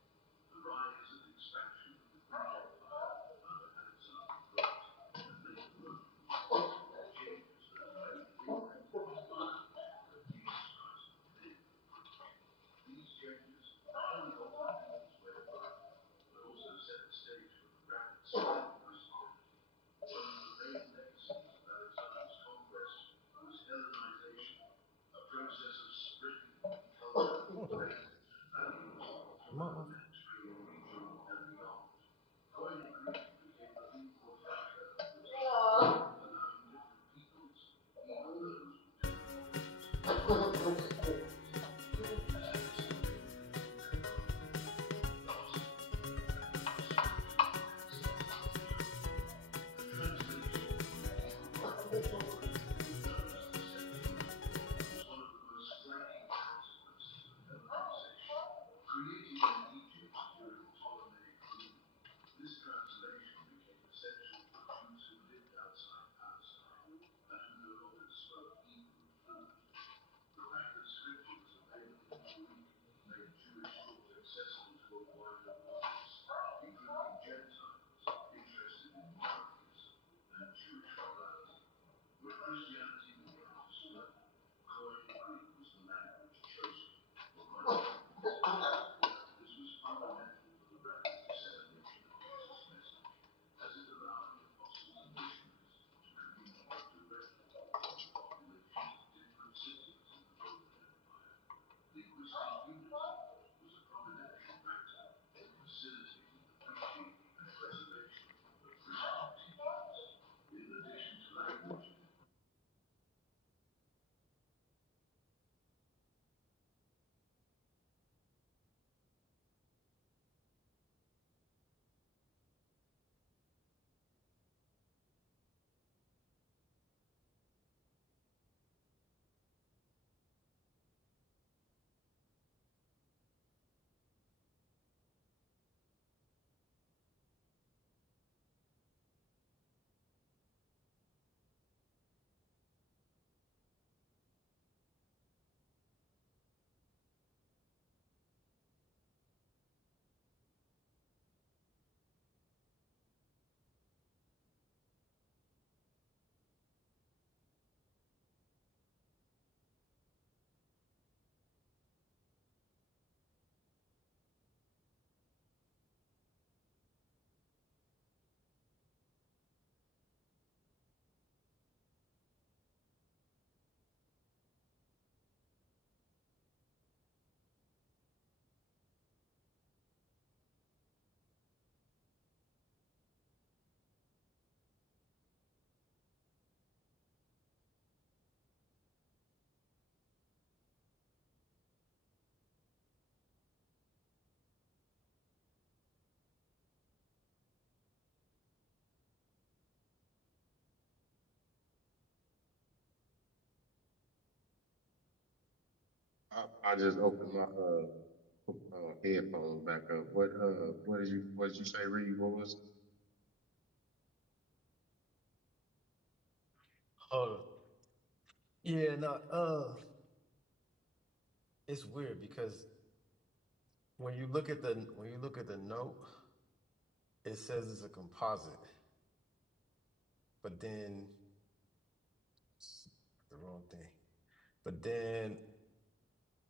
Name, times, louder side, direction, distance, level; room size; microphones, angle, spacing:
voice 1, 0.5-1.9 2.3-6.0 6.3-7.4 7.7-11.1 11.4-11.6 11.9-12.3 12.9-13.4 13.9-15.9 16.3-17.5 17.9-19.3 20.0-24.7 25.1-28.1 28.5-31.9 32.5-33.3 33.6-36.9 37.4-37.5 38.0-41.3 41.6-43.2 43.6-44.3 44.6-44.7 45.2-45.7 46.4-48.9 49.3-49.4 49.8-52.5 52.9-54.1 54.9-61.7 62.4-63.5 63.9-67.0 67.3-68.8 69.3-69.5 69.7-70.0 70.4-71.4 71.7-72.6 73.1-74.0 74.2-77.8 78.0-79.5 80.3-81.5 82.2-84.1 84.7-85.5 85.8-86.9 87.2-90.3 90.8-92.8 93.6-95.4 96.2-97.3 97.5-99.0 99.4-99.9 100.4-100.6 101.9-103.4 103.9-105.1 105.4-106.1 106.6-108.2 108.8-110.1 110.5-111.9, left 4 dB, 30° left, 0.8 m, -44 dB
voice 2, 27.6-27.9 29.5-29.9 217.0-217.4 218.6-219.9 221.7-222.6 224.0-226.2 227.2-228.7 230.4-231.1 232.6-232.9 233.3-233.9 234.6-235.4, right 1 dB, 5° right, 1.3 m, -41 dB
sound 1, 39.0-55.0, left 3 dB, 80° left, 0.9 m, -42 dB
voice 3, 206.3-207.9 208.7-212.5, right 2 dB, 80° right, 1.8 m, -36 dB
28.0 x 22.5 x 8.7 m
head